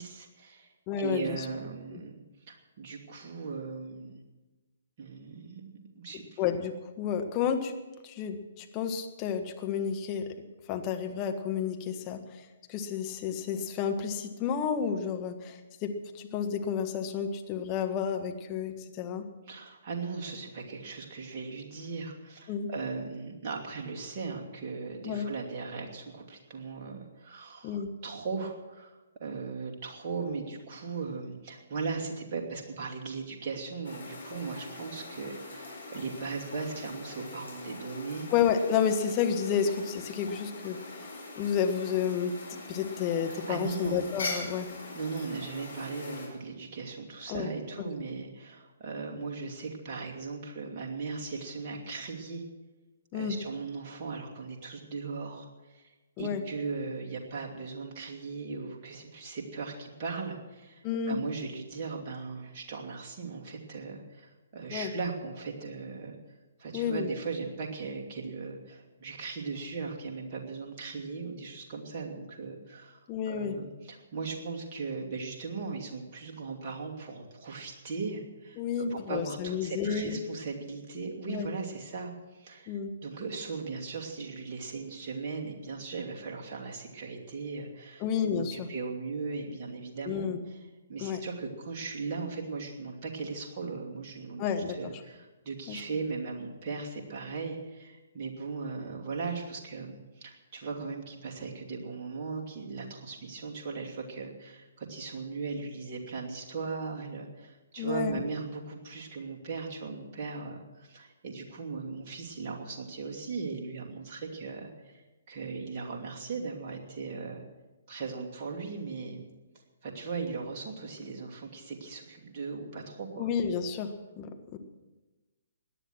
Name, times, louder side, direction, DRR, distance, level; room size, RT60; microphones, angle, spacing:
voice 1, 0.0-0.7 1.0-2.2 2.5-4.2 5.0-6.4 19.5-38.3 43.3-44.0 44.9-52.4 53.1-66.1 66.6-78.6 78.9-90.6 90.9-117.4 117.9-119.2 119.8-123.3, right 4 dB, 40° right, -1 dB, 2.7 m, -38 dB
voice 2, 0.9-1.4 1.9-2.0 6.4-7.7 8.0-10.4 10.7-19.2 22.5-22.7 25.0-25.3 27.6-27.9 38.3-42.4 42.7-44.7 47.3-47.5 53.1-53.4 56.2-56.4 60.8-61.2 64.7-64.9 66.7-67.1 73.1-73.6 78.6-80.2 81.3-81.5 82.7-82.9 88.0-88.7 90.0-90.4 91.0-91.2 94.4-94.8 95.7-95.8 107.8-108.2 123.2-124.6, left 7 dB, 25° left, 5 dB, 1.5 m, -31 dB
sound 1, 33.8-46.3, left 3 dB, 65° left, 4.6 m, -42 dB
17.5 x 11.0 x 6.1 m, 1.1 s
figure-of-eight pair, 130°, 0 cm